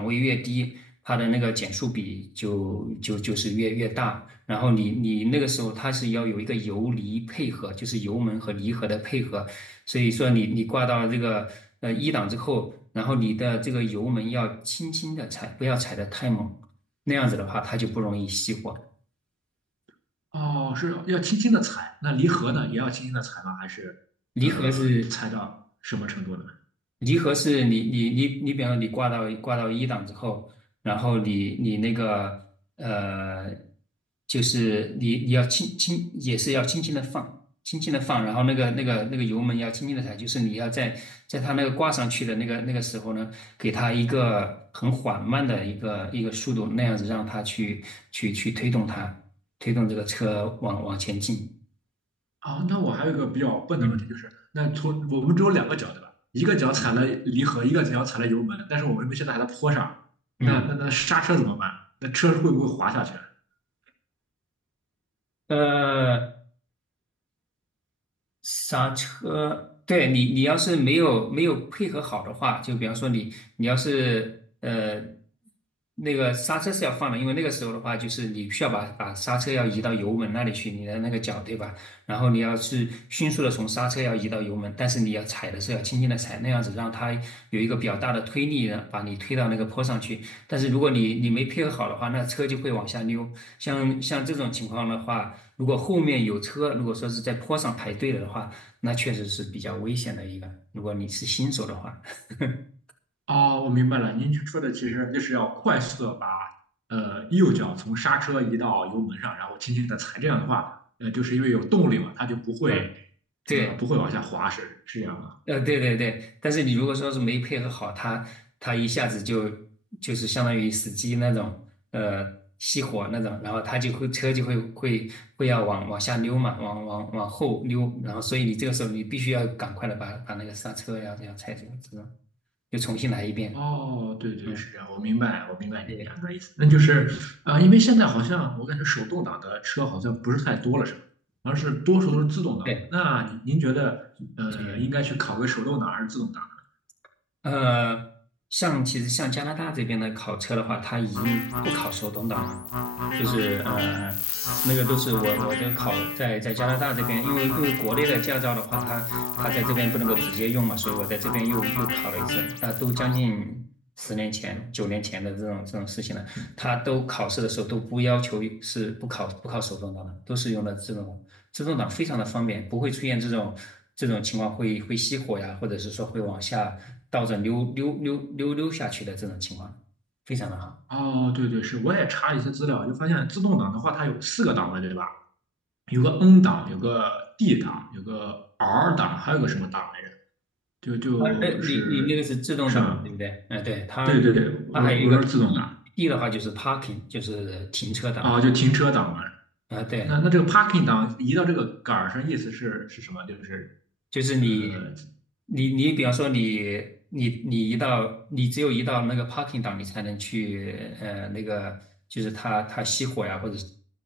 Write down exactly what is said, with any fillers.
位越低，它的那个减速比就就就是越越大。然后你你那个时候它是要有一个油离配合，就是油门和离合的配合。所以说你你挂到这个呃一档之后，然后你的这个油门要轻轻的踩，不要踩得太猛，那样子的话它就不容易熄火。哦，是要轻轻的踩，那离合呢也要轻轻的踩吗？还是离合是、呃、踩到什么程度呢？离合是你你你你，比方说你挂到挂到一档之后，然后你你那个呃，就是你你要轻轻也是要轻轻的放，轻轻的放，然后那个那个那个油门要轻轻的踩，就是你要在在它那个挂上去的那个那个时候呢，给它一个很缓慢的一个一个速度，那样子让它去去去推动它。推动这个车往往前进。啊，那我还有一个比较笨的问题，就是那从我们只有两个脚对吧？一个脚踩了离合，一个脚踩了油门，但是我们现在还在坡上，那那那刹车怎么办？那车会不会滑下去？呃，刹车，对你你要是没有没有配合好的话，就比方说你你要是呃。那个刹车是要放的，因为那个时候的话，就是你需要把把刹车要移到油门那里去，你的那个脚对吧？然后你要是迅速的从刹车要移到油门，但是你要踩的是要轻轻的踩，那样子让它有一个比较大的推力呢，把你推到那个坡上去。但是如果你你没配合好的话，那车就会往下溜。像像这种情况的话，如果后面有车，如果说是在坡上排队了的话，那确实是比较危险的一个。如果你是新手的话。哦，我明白了，您说的其实就是要快速的把呃右脚从刹车移到油门上，然后轻轻的踩，这样的话，呃，就是因为有动力嘛，它就不会对、呃、不会往下滑，是是这样吗？呃，对对对，但是你如果说是没配合好，它它一下子就就是相当于死机那种呃熄火那种，然后它就会车就会会会要往往下溜嘛，往往往后溜，然后所以你这个时候你必须要赶快的把把那个刹车要要踩住，这种。就重新来一遍。哦，对对，是这样，我明白，我明白你两个意思。那就是啊、呃，因为现在好像我感觉手动挡的车好像不是太多了，是吧？而是多数都是自动挡。那您觉得呃，应该去考个手动挡还是自动挡呢？呃，像其实像加拿大这边的考车的话，它已经不考手动挡了，就是呃，那个都是我我的考在在加拿大这边，因为因为国内的驾照的话，它它在这边不能够直接用嘛，所以我在这边又又考了一次，那都将近十年前、九年前的这种这种事情了。它都考试的时候都不要求是不考不考手动挡的，都是用的自动挡，自动挡非常的方便，不会出现这种这种情况会会熄火呀，或者是说会往下倒着溜溜溜溜溜下去的这种情况，非常的好。哦，对对，是，我也查了一些资料，就发现自动挡的话，它有四个档位，对吧？有个 N 档，有个 D 档，有个 R 档，还有个什么档来着？就就、啊、你你那个是自动挡，对不对？哎，对，它对对对，它还有一个自动挡。D 的话就是 parking， 就是停车档。啊，就停车档嘛。啊，对。那那这个 parking 档移到这个杆上，意思是是什么？就是就是你、呃、你你比方说你你你移到你只有移到那个 parking 档，你才能去呃那个就是它它熄火呀，或者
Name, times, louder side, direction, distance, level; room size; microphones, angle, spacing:
voice 1, 0.0-4.2 4.5-12.7 12.9-16.5 17.1-18.8 22.5-22.6 24.4-25.1 27.0-30.4 30.8-32.3 32.8-33.6 34.3-37.3 37.6-49.1 49.6-51.5 53.8-54.0 56.8-56.9 60.4-60.6 65.5-66.3 68.4-69.6 69.9-74.3 74.6-75.1 76.0-95.3 95.6-102.6 104.9-105.0 112.7-112.8 113.5-113.7 115.5-119.6 120.0-121.5 121.9-122.3 122.6-132.1 132.7-133.5 134.4-134.6 135.9-136.1 142.1-142.2 142.6-142.8 144.5-144.8 147.4-148.0 148.5-152.6 153.2-154.2 154.6-163.6 164.0-171.1 171.5-179.7 180.3-180.7 191.2-194.2 194.7-195.2 195.5-195.6 196.0-198.3 199.7-200.1 204.1-204.8 205.5-211.8 212.1-213.6, equal, 5° left, 2.7 m, -27 dB
voice 2, 20.3-23.9 24.4-25.6 25.8-26.5 52.4-54.3 54.5-59.9 60.4-63.3 103.3-106.5 106.9-112.9 113.5-115.3 133.5-141.0 141.4-144.1 144.4-146.6 180.9-185.2 185.9-190.1 190.8-192.1 192.7-193.1 194.1-195.7 198.2-199.3 200.0-203.7 204.4-205.0, right 2 dB, 60° right, 1.2 m, -24 dB
sound 1, 151.1-163.2, left 5 dB, 80° left, 1.3 m, -29 dB
13.0 x 6.5 x 7.4 m
head